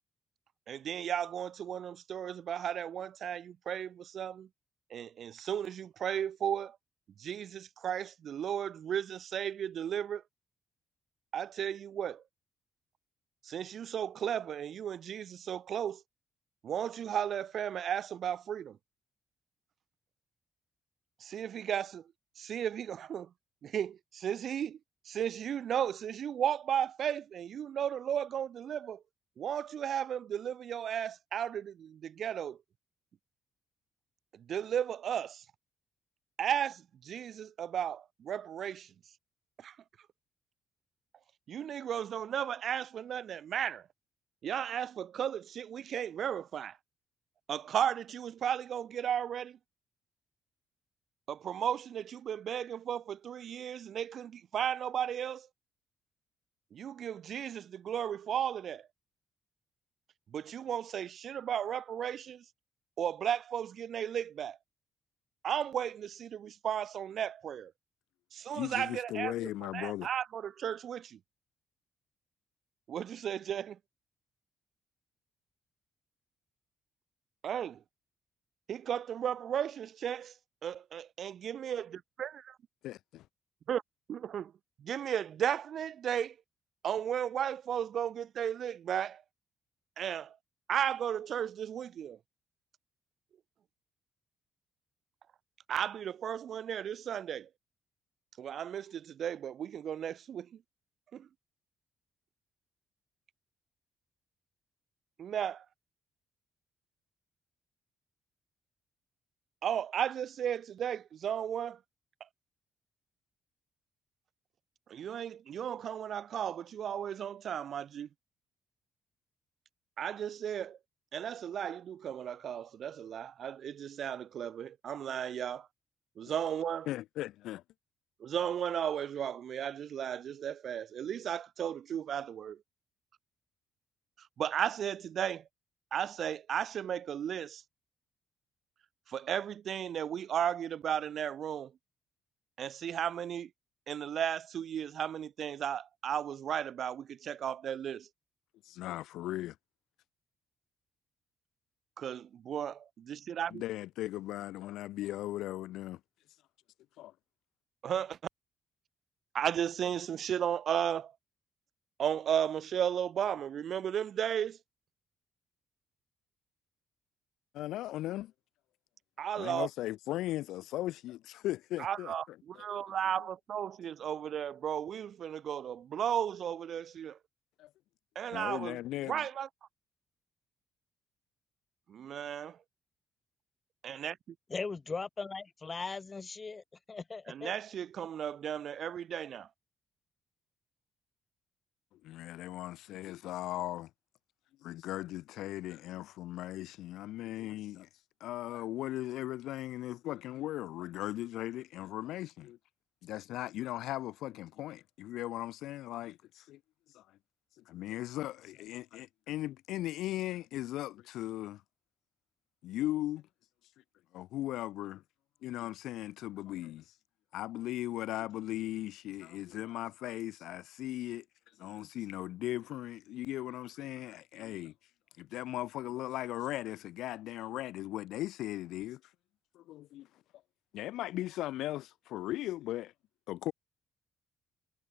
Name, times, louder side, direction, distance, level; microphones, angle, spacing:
voice 1, 0.7-4.5 4.9-6.8 7.2-10.2 11.3-12.2 13.4-16.0 16.6-18.8 21.2-22.1 22.4-23.3 23.6-24.8 25.1-29.0 29.4-32.6 34.3-35.4 36.4-38.9 39.6-39.8 41.5-43.9 44.4-46.8 47.5-49.6 51.3-55.5 56.7-58.9 60.3-62.4 63.0-64.6 65.4-67.7 68.3-69.3 69.7-71.2 72.9-73.8 77.4-77.8 78.7-80.3 80.6-82.6 83.7-83.8 84.1-84.5 84.8-86.4 86.8-89.2 90.0-90.4 90.7-92.2 95.7-97.5 98.4-100.5 101.1-101.3 105.2-105.7 109.6-111.8 114.9-118.1 120.0-120.8 121.1-125.7 126.2-126.9 128.2-132.6 134.2-135.4 135.9-137.6 139.1-141.7 142.6-143.5 143.9-148.1 152.0-153.6 157.8-158.2 159.3-161.1 162.0-164.6 169.2-169.7 171.8-177.2 178.2-178.8 179.0-179.5 181.9-182.6 183.8-184.2 187.3-189.5, right 9 dB, 60° right, 2.3 m, -35 dB
voice 2, 68.5-70.1 82.8-83.2 126.9-127.6 148.6-149.5 153.5-156.0 157.0-157.1 167.5-168.3 169.4-172.1 172.5-172.6 177.6-177.7 178.3-179.2 192.0-193.9 194.6-197.9 198.2-202.6 203.0-206.6 206.9-207.0 207.7-211.6 212.6-213.2 214.1-215.0 215.4-216.8 217.3-221.2 221.6-224.7 225.2-229.0 229.5-230.1 230.7-232.9 233.3-233.5, left 15 dB, 90° left, 3.2 m, -38 dB
voice 3, 184.5-187.5, left 4 dB, 30° left, 1.3 m, -39 dB
cardioid pair, 100°, 0 cm